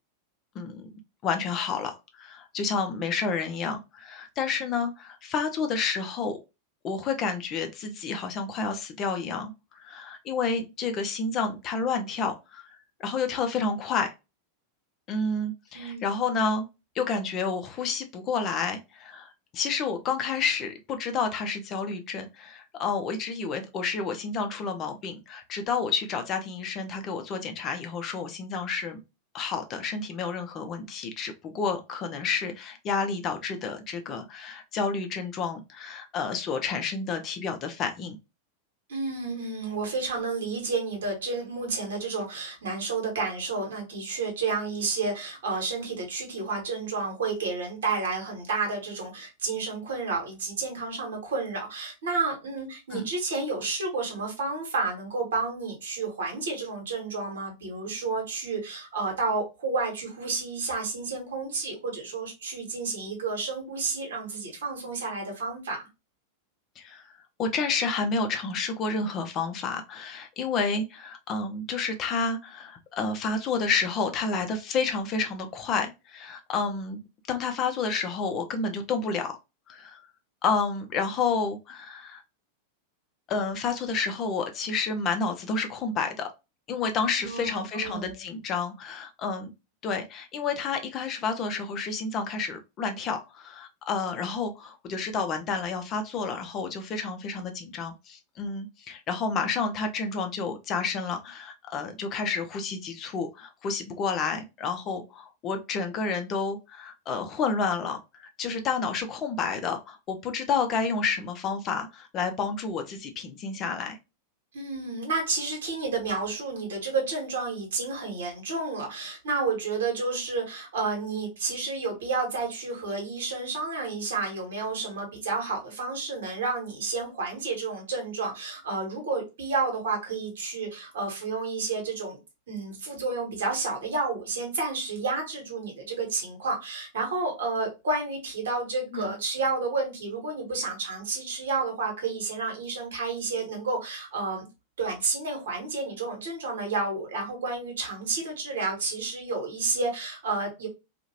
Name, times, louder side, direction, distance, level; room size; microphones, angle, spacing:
voice 1, 0.5-0.9 1.2-6.4 6.8-14.1 15.1-16.7 16.9-29.0 29.3-38.2 52.9-53.1 66.8-67.1 67.4-77.0 77.3-79.4 79.7-80.0 80.4-82.2 83.3-86.3 86.7-89.5 89.8-114.0 138.9-139.1, left 5 dB, 30° left, 0.5 m, -30 dB
voice 2, 15.7-16.5 38.9-65.8 87.2-88.1 114.5-132.2 132.5-144.5 144.8-150.7, right 3 dB, 65° right, 1.3 m, -31 dB
2.8 x 2.5 x 2.8 m
figure-of-eight pair, 90°, 0 cm